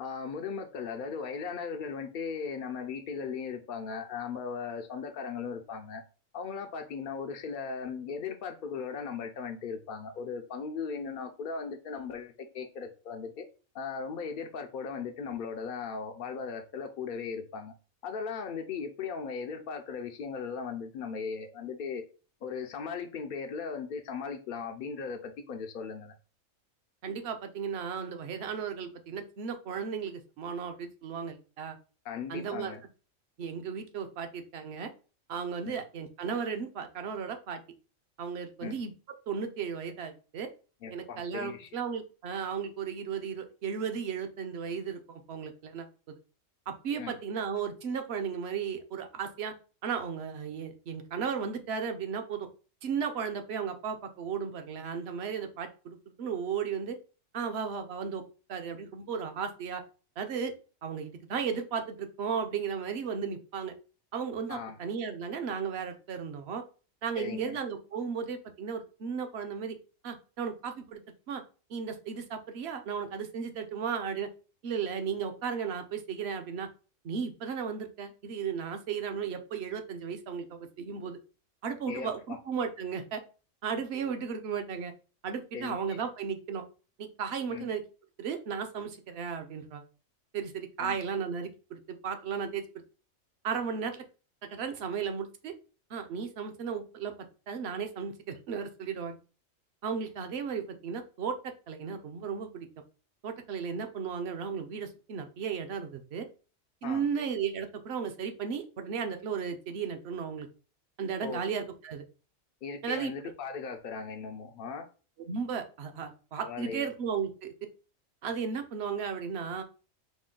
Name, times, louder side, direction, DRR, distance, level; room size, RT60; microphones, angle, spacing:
voice 1, 0.0-6.0 6.3-13.4 13.7-17.7 18.0-22.0 22.4-26.1 32.0-32.8 35.6-35.8 38.6-38.8 40.8-41.7 47.0-47.1 64.5-64.8 67.2-67.6 81.9-82.1 85.5-85.8 87.5-87.7 90.8-91.0 106.8-107.0 111.2-111.4 112.6-114.9 116.4-116.9, left 5 dB, 70° left, 4 dB, 0.5 m, -38 dB
voice 2, 27.0-31.8 32.3-32.8 33.4-34.9 35.3-37.6 38.2-38.9 39.3-40.5 40.9-46.2 46.7-49.5 49.8-52.5 52.8-57.0 57.3-58.2 58.5-59.8 60.2-60.5 60.8-63.7 64.1-66.6 67.0-69.8 70.0-71.0 71.3-71.4 71.7-74.3 74.6-76.7 77.0-81.2 81.6-83.2 83.6-84.9 85.2-86.6 87.0-87.8 88.2-89.8 90.3-92.6 93.4-94.0 94.5-95.5 95.9-97.1 97.5-99.2 99.8-101.4 101.7-102.7 103.2-106.3 106.8-110.5 111.0-112.0 112.8-113.3 115.2-117.5 118.2-119.6, right 6 dB, 60° right, 7 dB, 0.8 m, -35 dB
5.0 x 2.2 x 3.7 m, 0.35 s
omnidirectional pair, 1.4 m